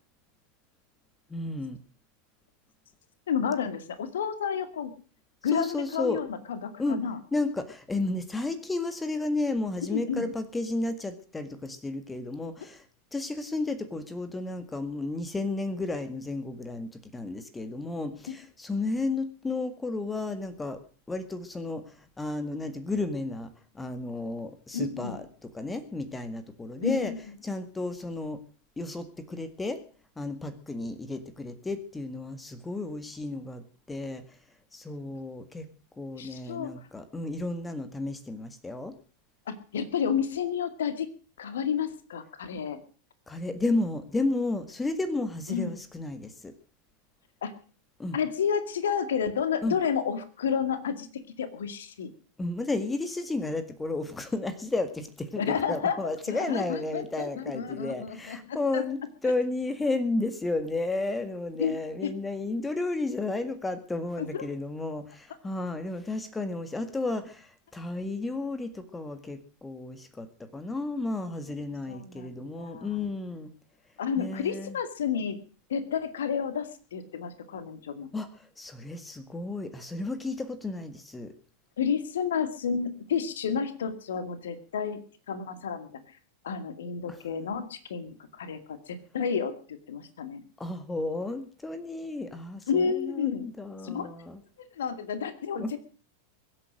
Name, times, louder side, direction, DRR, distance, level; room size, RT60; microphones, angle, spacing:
voice 1, 1.3-1.8 5.5-6.2 6.8-7.0 7.3-12.8 13.1-20.8 21.1-21.8 22.2-25.2 25.5-27.1 27.4-28.4 28.8-29.8 30.2-34.2 34.7-35.7 36.0-39.0 43.3-46.5 48.0-48.2 49.6-49.8 52.4-70.3 70.5-73.5 74.2-74.8 78.1-78.3 78.6-81.3 90.6-94.4 95.6-95.8, left 2 dB, 10° left, 11 dB, 1.8 m, -32 dB
voice 2, 3.3-4.9 5.4-7.2 9.9-10.3 24.7-25.2 26.8-27.2 36.2-36.7 39.5-41.1 41.4-42.8 45.5-45.7 47.4-47.5 48.1-51.1 51.4-52.1 55.4-56.0 56.3-58.8 61.6-61.7 62.0-62.1 64.2-64.5 71.9-73.0 74.0-75.4 75.7-78.1 81.8-85.0 85.3-86.0 86.4-90.4 92.7-93.5 93.8-94.1 94.8-95.8, left 7 dB, 60° left, 11 dB, 2.1 m, -31 dB
23.0 x 8.5 x 6.3 m, 0.40 s
figure-of-eight pair, 90°, 0 cm